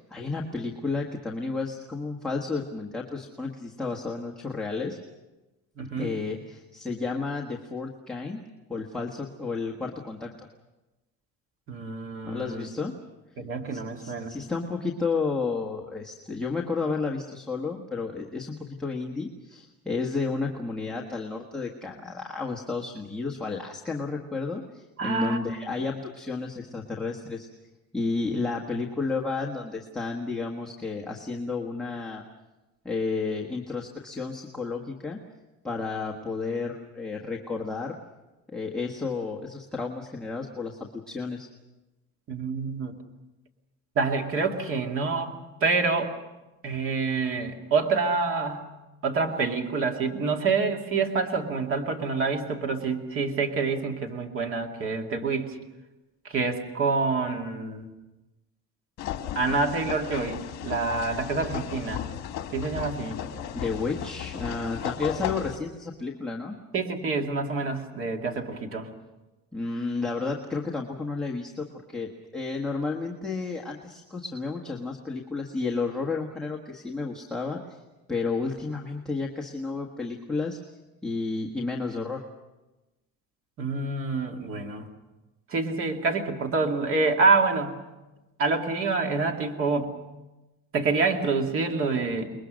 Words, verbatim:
Hay una película que también igual es como un falso documental, pero se supone que sí está basado en hechos reales. Ujú. Eh, se llama The Fourth Kind o el falso o el cuarto contacto. ¿No la has Mm, visto? creo que no me Sí suena. está un poquito, este, yo me acuerdo haberla visto solo, pero e- es un poquito indie. Es de una comunidad al norte de Canadá o Estados Unidos o Alaska, no recuerdo, en donde Ah, hay abducciones extraterrestres. Y la película va en donde están, digamos que, haciendo una eh, introspección psicológica para poder eh, recordar eh, eso, esos traumas generados por las abducciones. mm, dale, creo que no, pero eh, otra, otra película, sí, no sé si es falso documental porque no la he visto, pero sí, sí sé que dicen que es muy buena, que es The Witch, que es con Anna Taylor-Joy, la, la que es argentina, sí se llama así. The Witch. Ah, ta- es algo reciente esa película, ¿no? Sí, sí, sí, es más o menos de, de hace poquito. Mm, la verdad, creo que tampoco no la he visto porque eh, normalmente antes sí consumía muchas más películas y el horror era un género que sí me gustaba, pero últimamente ya casi no veo películas y, y menos de horror. Mm, bueno. Sí, sí, sí, casi que por todo. Eh, ah, bueno, a lo que iba era tipo, te quería introducir lo de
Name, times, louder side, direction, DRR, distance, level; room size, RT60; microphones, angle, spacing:
voice 1, 0.0-5.0 6.0-8.4 8.7-10.3 12.2-12.9 13.7-27.5 27.9-32.2 32.8-35.2 35.6-38.0 38.5-41.5 63.5-66.6 69.5-77.8 78.1-82.2, left 4 dB, ahead, -2 dB, 1.5 m, -32 dB
voice 2, 5.8-6.1 11.7-12.7 13.4-14.4 25.0-25.6 42.3-42.9 44.0-45.3 45.6-46.1 46.6-48.7 49.0-55.5 56.2-57.9 59.4-62.0 62.5-63.2 66.7-68.9 83.6-84.9 85.5-87.7 88.4-89.9 90.7-92.3, right 4 dB, 45° right, 3 dB, 2.5 m, -27 dB
sound 1, 59.0-65.6, left 10 dB, 65° left, 2.0 m, -35 dB
29.5 x 21.5 x 6.4 m, 1.1 s
cardioid pair, 180°, 30 cm